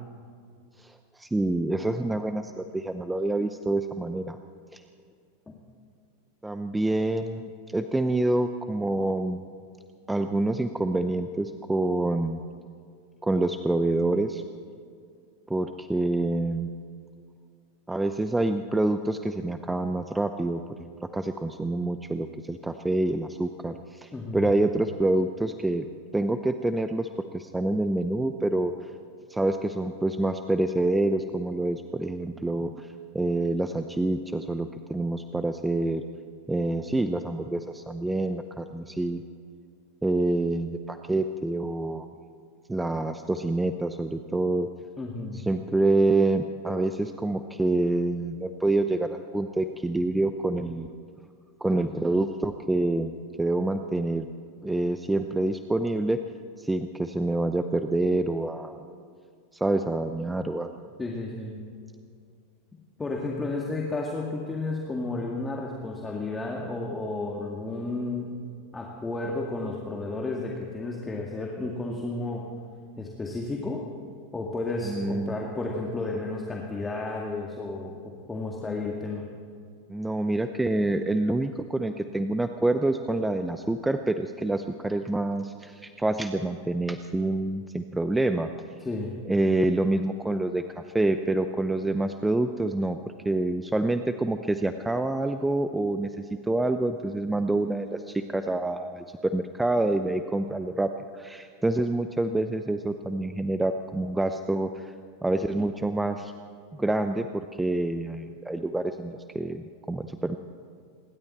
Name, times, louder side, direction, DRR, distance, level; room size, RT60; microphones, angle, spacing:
voice 1, 0.8-4.4 4.7-4.8 6.4-9.4 10.1-12.4 13.2-14.4 15.5-16.7 17.9-20.6 21.1-25.8 26.1-27.1 27.3-28.7 29.3-32.9 33.1-36.0 36.5-39.2 40.0-42.1 42.7-44.7 45.3-50.9 51.6-53.1 53.4-54.3 54.6-56.2 56.6-58.8 59.5-60.8 74.8-75.3 79.9-88.5 89.3-93.0 93.2-104.9 105.2-106.3 106.7-107.3 107.6-110.4, right 2 dB, 10° right, 8 dB, 0.7 m, -27 dB
voice 2, 24.1-24.5 45.0-45.4 61.0-61.6 62.7-68.4 68.7-72.4 73.0-73.9 74.3-79.3 88.8-89.2, left 2 dB, 15° left, -1 dB, 2.0 m, -32 dB
26.5 x 12.0 x 4.3 m, 2.2 s
hypercardioid pair, 95°, 0 cm